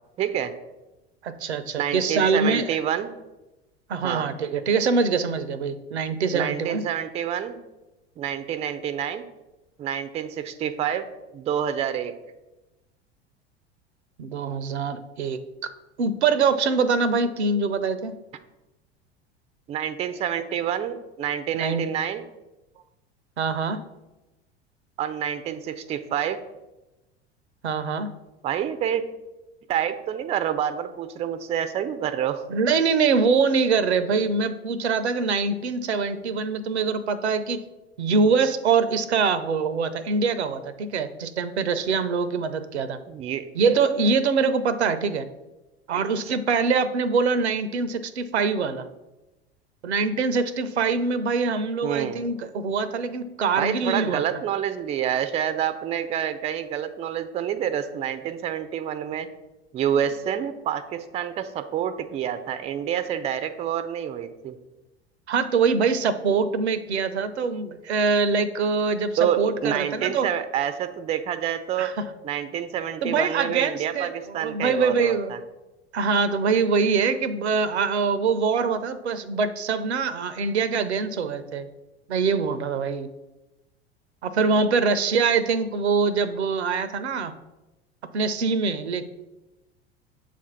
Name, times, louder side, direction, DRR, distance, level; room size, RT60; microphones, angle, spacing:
voice 1, 0.2-0.5 1.8-3.1 4.0-4.3 6.3-7.6 8.2-9.2 9.8-11.1 11.3-12.1 19.7-22.2 25.0-26.4 28.4-29.0 29.7-32.4 43.1-43.5 51.8-52.2 53.6-59.3 59.7-64.6 69.2-71.9 72.2-75.4, right 9 dB, 20° right, 11 dB, 0.4 m, -28 dB
voice 2, 1.2-2.7 3.9-6.8 14.2-15.7 16.0-18.1 21.5-21.9 23.4-23.8 27.6-28.1 32.5-37.6 38.0-43.0 43.5-45.2 45.9-48.9 49.8-54.2 65.3-70.3 71.8-72.0 73.0-75.3 75.9-81.7 82.1-83.1 84.2-87.3 88.1-89.1, right 5 dB, 80° right, 13 dB, 0.5 m, -24 dB
7.1 x 2.5 x 5.5 m, 1.0 s
figure-of-eight pair, 75°, 33 cm